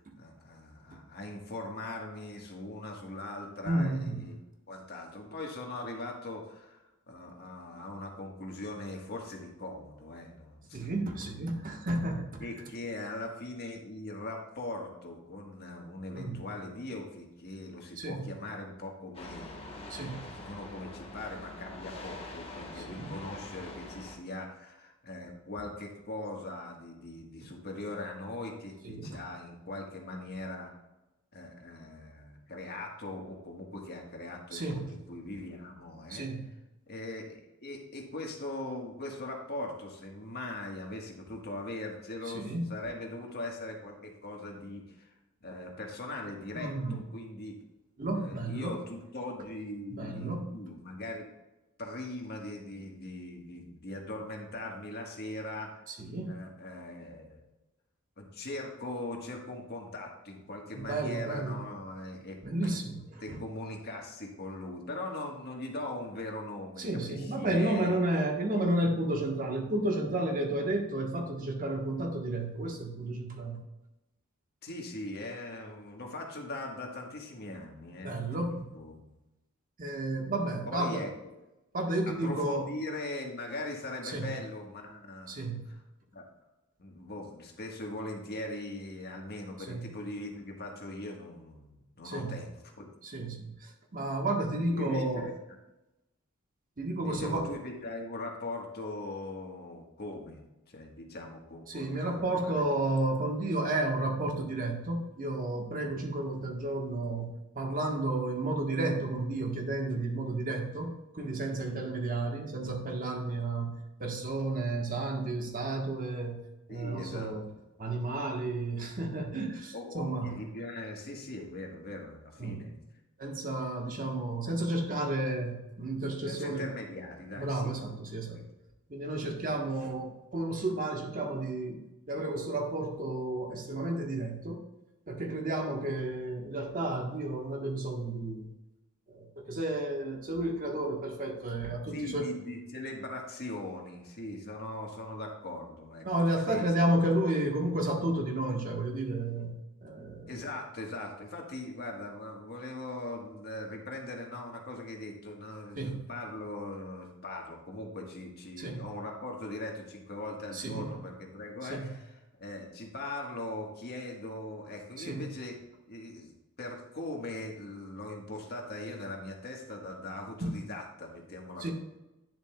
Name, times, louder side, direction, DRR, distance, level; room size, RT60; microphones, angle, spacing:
voice 1, 0.2-4.4 4.7-10.8 11.2-11.3 12.4-19.7 20.1-30.7 31.3-36.3 36.9-45.1 45.4-47.6 48.1-51.3 51.8-55.8 56.3-57.4 58.2-62.7 63.2-68.0 74.6-79.2 80.7-81.3 82.1-85.8 86.1-86.3 86.8-92.9 94.7-95.3 97.0-100.4 100.7-102.8 105.8-106.0 111.6-111.7 116.7-117.6 119.7-122.8 126.3-127.7 128.3-128.4 141.9-146.1 146.5-146.8 150.2-166.3 166.6-171.7, left 2 dB, 50° left, 1 dB, 1.5 m, -41 dB
voice 2, 3.6-4.2 10.7-12.5 16.1-16.4 18.0-18.3 19.9-20.3 22.7-23.1 28.8-29.1 34.5-34.9 36.1-36.5 42.3-42.7 46.5-47.0 48.0-48.7 49.9-50.5 55.9-56.4 60.7-61.7 62.4-63.4 66.8-73.6 78.0-78.7 79.8-81.0 81.7-82.7 84.0-84.3 85.3-85.6 89.7-89.9 92.0-92.4 93.0-95.3 96.8-97.5 101.7-113.7 114.0-116.4 116.7-117.5 117.8-120.3 122.4-122.6 123.2-126.7 127.4-128.4 128.9-134.6 135.1-138.5 139.1-142.3 146.0-150.4 155.7-156.1 158.6-158.8 160.5-161.0 161.7-161.9 165.0-165.3 170.4-170.5 171.6-171.7, right 2 dB, 40° right, 2 dB, 1.4 m, -32 dB
sound 1, 19.1-24.2, left 2 dB, 30° left, 1.2 m, -44 dB
10.5 x 6.9 x 2.4 m, 0.98 s
head